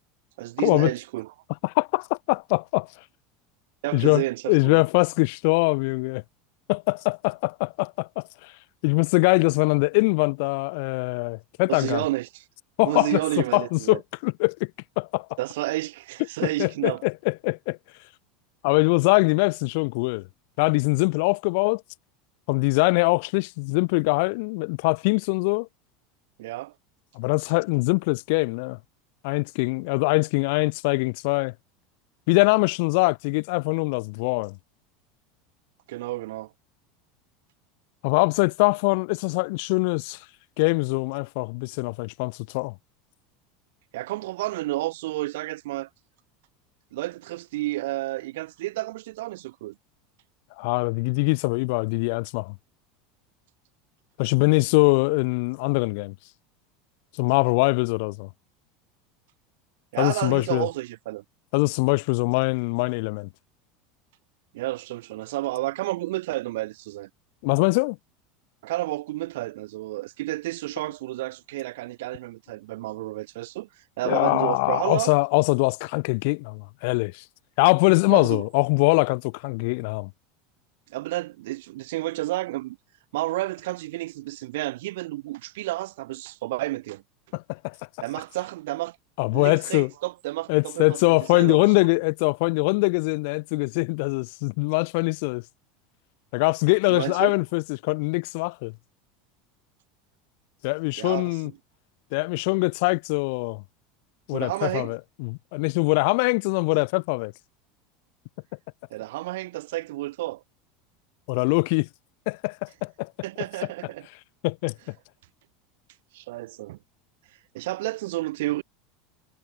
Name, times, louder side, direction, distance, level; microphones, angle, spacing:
voice 1, 0.4-1.3 3.8-4.8 11.7-12.4 12.8-14.0 15.4-17.0 26.4-26.7 35.9-36.5 43.9-45.9 46.9-49.7 59.9-61.2 64.5-67.1 68.6-73.7 74.0-75.1 78.1-78.4 80.9-82.8 83.1-87.0 88.0-89.0 89.3-91.7 96.9-97.4 101.0-101.6 104.3-104.9 108.9-110.4 113.2-114.1 116.1-116.8 117.5-118.6, right 17 dB, 80° right, 0.9 m, -31 dB
voice 2, 1.6-2.9 3.9-6.2 6.7-8.5 8.8-12.0 12.8-14.7 15.0-15.3 16.6-17.8 18.6-20.2 20.6-21.8 22.5-25.7 27.2-28.8 29.2-31.5 32.3-34.6 38.0-40.2 40.6-42.7 50.6-52.5 54.2-56.1 57.2-58.3 60.0-60.7 61.5-63.3 67.4-68.0 74.0-77.2 77.6-80.1 87.3-87.7 89.2-89.9 90.5-95.4 96.3-98.7 100.6-101.5 102.1-103.6 104.3-107.3 111.3-111.9 112.3-113.1 114.4-114.9, left 29 dB, 60° left, 0.4 m, -23 dB
supercardioid pair, 160°, 0 cm